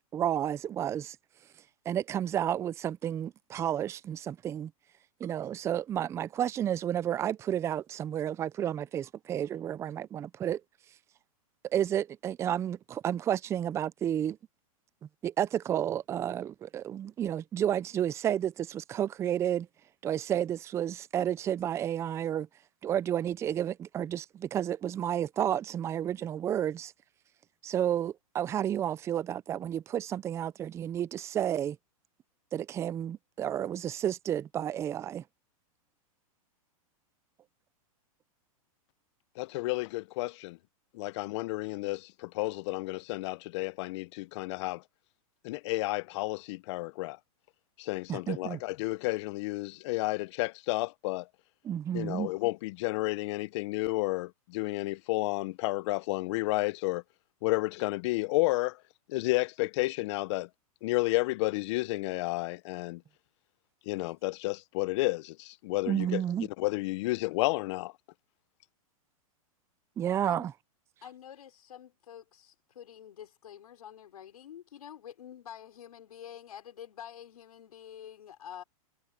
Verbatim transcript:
raw as it was, and it comes out with something polished and something, you know. So my, my question is, whenever I put it out somewhere, if I put it on my Facebook page or wherever I might want to put it, is it, you know, I'm I'm questioning about the the ethical, uh, you know, do I do I say that this was co-created? Do I say this was edited by A I, or or do I need to give it, or just because it was my thoughts and my original words? So uh, how do you all feel about that? When you put something out there, do you need to say that it came or it was assisted by A I? That's a really good question. Like, I'm wondering in this proposal that I'm going to send out today if I need to kind of have an A I policy paragraph saying something like, I do occasionally use A I to check stuff, but mm-hmm. you know, it won't be generating anything new or doing any full-on paragraph-long rewrites or whatever it's going to be. Or is the expectation now that nearly everybody's using A I, and you know, that's just what it is. It's whether mm-hmm. you get, you know, whether you use it well or not. Yeah. I noticed some folks putting disclaimers on their writing, you know, written by a human being, edited by a human being. Uh,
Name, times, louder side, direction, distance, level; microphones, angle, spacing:
voice 1, 0.1-1.2 1.9-4.7 5.2-10.6 11.7-14.4 15.2-19.7 20.0-22.5 22.8-26.9 27.6-31.8 32.5-35.2 48.1-48.6 51.6-52.3 65.9-66.5 70.0-70.5, right 10 dB, 15° right, 0.4 m, -31 dB
voice 2, 39.4-40.6 40.9-44.8 45.4-47.2 47.8-51.3 51.9-57.0 57.4-58.8 59.1-60.5 60.8-63.0 63.9-66.2 66.6-67.9, left 21 dB, 50° left, 0.7 m, -31 dB
voice 3, 71.0-78.6, left 10 dB, 80° left, 5.6 m, -47 dB
hypercardioid pair, 135°, 19 cm